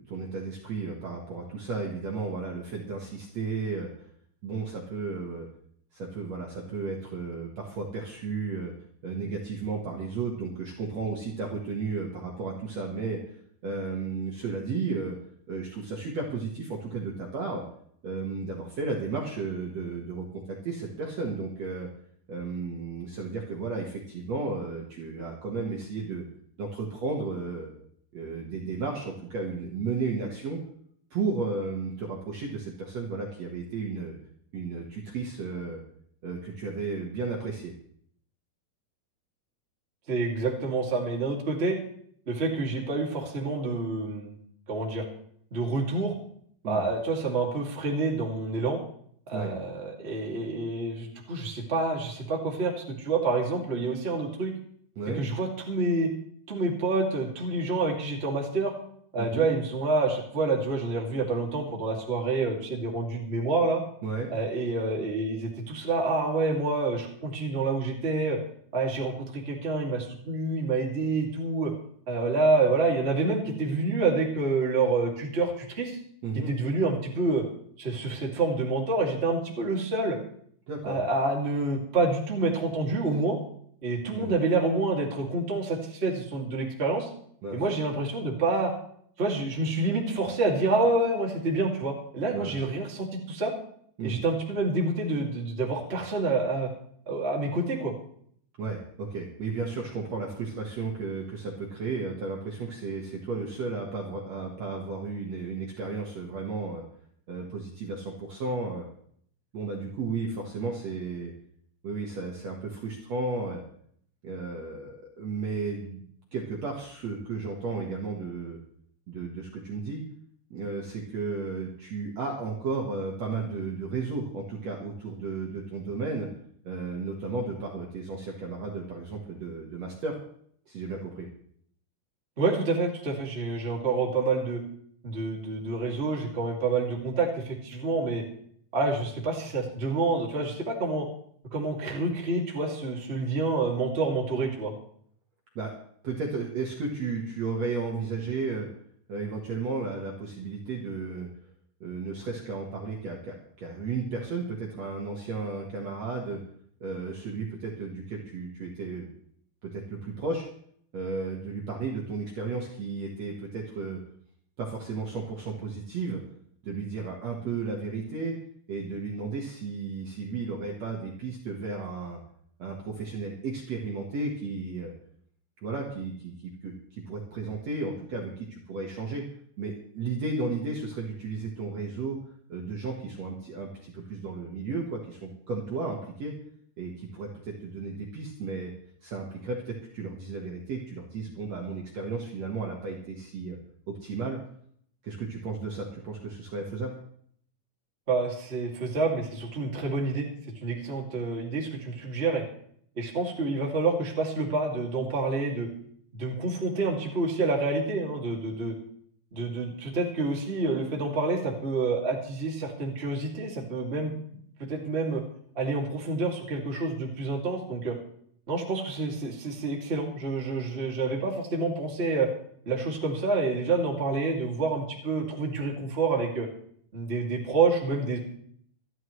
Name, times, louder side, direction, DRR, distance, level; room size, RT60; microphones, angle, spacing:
voice 1, 0.0-4.1 4.4-5.5 5.9-8.7 9.0-13.2 13.6-15.2 15.5-17.6 18.0-21.9 22.3-26.2 26.6-27.7 28.1-30.6 31.1-34.2 34.5-35.8 36.2-37.7 46.6-46.9 49.3-49.5 55.0-55.2 59.2-59.5 64.0-64.3 76.2-76.5 80.7-81.0 84.1-84.3 87.4-87.6 92.3-92.6 94.0-94.2 98.6-106.8 107.3-108.8 109.5-111.3 111.8-113.6 114.2-116.0 116.3-118.6 119.1-120.0 120.5-126.3 126.6-130.2 130.7-131.3 145.6-145.7 146.0-148.7 149.1-151.3 151.8-156.4 156.8-159.1 159.6-160.4 160.9-164.0 164.6-166.2 166.6-168.4 168.7-172.2 172.6-174.9 175.6-179.2 179.6-182.2 182.5-186.3 186.8-188.7 189.0-193.6 193.9-194.4 195.0-196.9, right 4 dB, 55° right, -1 dB, 2.2 m, -33 dB
voice 2, 40.1-41.8 42.2-44.4 44.7-45.0 45.5-46.1 46.6-48.8 49.3-54.5 55.2-56.1 56.5-58.7 59.1-63.8 64.3-68.4 68.7-71.7 72.1-76.0 76.3-77.4 77.8-80.2 80.8-83.4 83.8-87.1 87.5-88.7 89.2-93.5 94.0-96.7 97.0-97.9 132.4-134.6 135.0-138.2 138.7-141.1 141.5-144.7 198.1-200.3 200.6-202.4 203.0-205.7 206.1-208.7 209.3-214.1 214.7-215.2 215.5-217.9 218.5-222.3 222.6-226.5 226.9-228.2, right 3 dB, 20° right, -1 dB, 1.7 m, -28 dB
26.0 x 11.0 x 3.2 m, 0.63 s
omnidirectional pair, 4.7 m